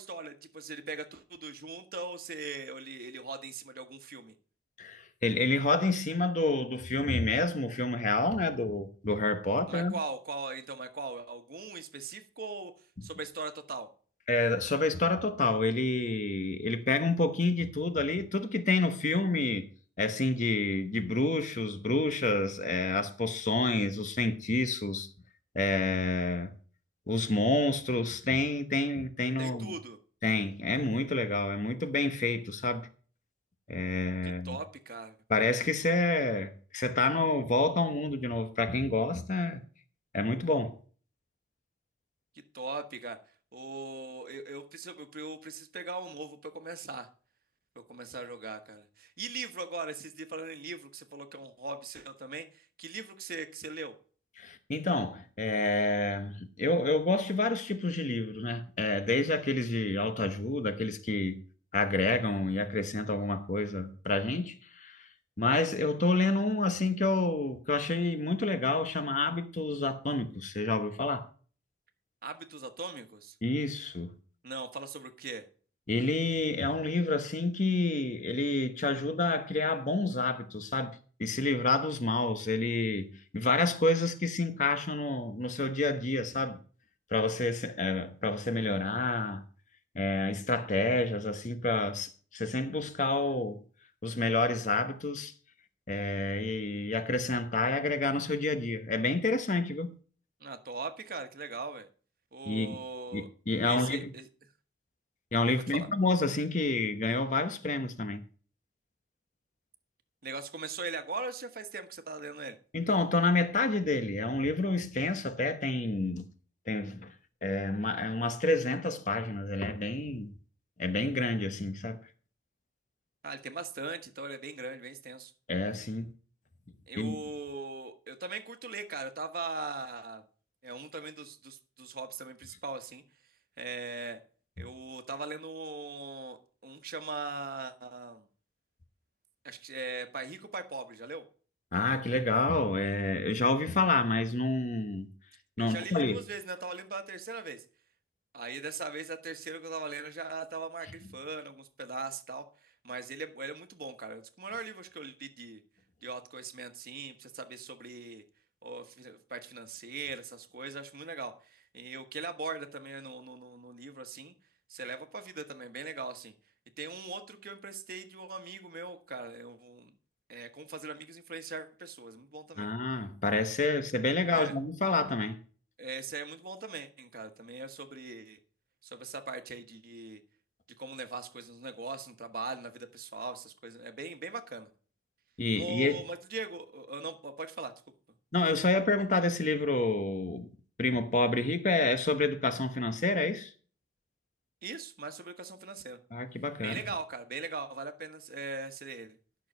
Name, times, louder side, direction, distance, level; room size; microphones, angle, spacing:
voice 1, 0.0-4.3 9.7-12.7 13.0-13.9 29.4-30.0 34.2-35.2 42.5-43.2 43.5-47.1 47.9-53.9 72.2-73.3 74.4-75.4 100.4-101.9 102.3-103.3 103.6-104.3 105.7-105.9 110.2-112.6 123.2-125.3 126.9-130.2 130.6-133.0 133.6-134.2 134.6-136.4 136.6-138.3 139.4-141.2 145.6-147.6 148.3-155.6 156.0-158.2 158.6-164.3 164.7-166.3 166.8-169.9 170.3-172.7 174.3-174.5 175.8-178.4 178.8-180.2 180.8-184.7 185.5-187.7 194.6-196.0 196.6-199.2, right 3 dB, 55° right, 1.2 m, -40 dB
voice 2, 4.8-9.9 14.3-19.7 20.0-25.1 25.5-26.6 27.1-29.7 30.2-32.9 33.7-34.6 35.3-39.6 40.1-40.7 54.4-61.4 61.7-65.0 65.4-71.3 73.4-74.1 75.9-86.6 87.1-89.4 89.9-93.6 94.0-95.3 95.9-100.0 102.5-102.8 103.1-104.1 105.3-108.2 112.7-116.2 116.7-117.1 117.4-120.3 120.8-122.0 125.5-126.1 127.0-127.1 141.7-145.1 145.6-146.2 172.6-175.4 185.4-186.0 188.3-190.5 190.8-193.5 196.1-196.8, left 2 dB, 45° left, 1.0 m, -29 dB
11.5 x 6.4 x 5.4 m
head